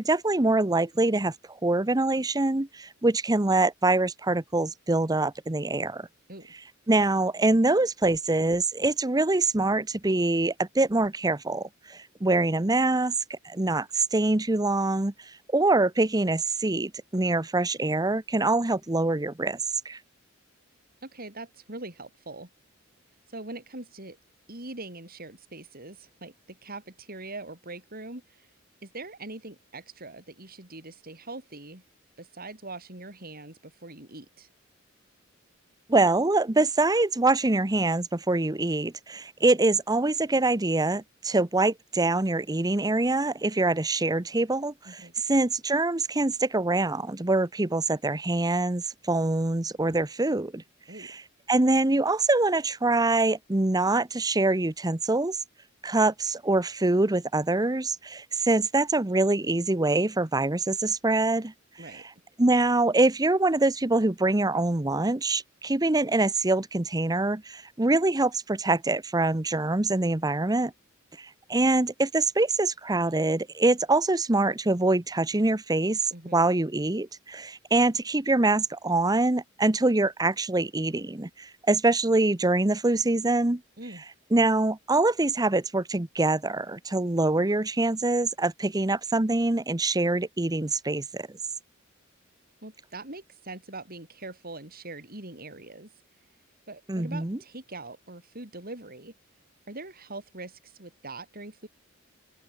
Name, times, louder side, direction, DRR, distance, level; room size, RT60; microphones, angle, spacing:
voice 1, 0.0-6.1 6.9-15.1 15.5-19.6 19.8-20.0 35.9-50.6 51.0-51.2 51.5-55.4 55.8-61.5 62.4-70.7 71.2-83.6 84.3-91.3 96.9-97.4, right 2 dB, 20° right, 0.9 m, -24 dB
voice 2, 21.0-22.5 23.3-24.2 24.5-28.6 28.8-31.8 32.2-34.5 44.9-45.1 50.9-51.1 61.8-62.0 76.1-76.5 83.8-84.0 92.6-96.3 96.7-99.1 99.7-101.7, right 2 dB, 45° right, 7.4 m, -42 dB
open air
head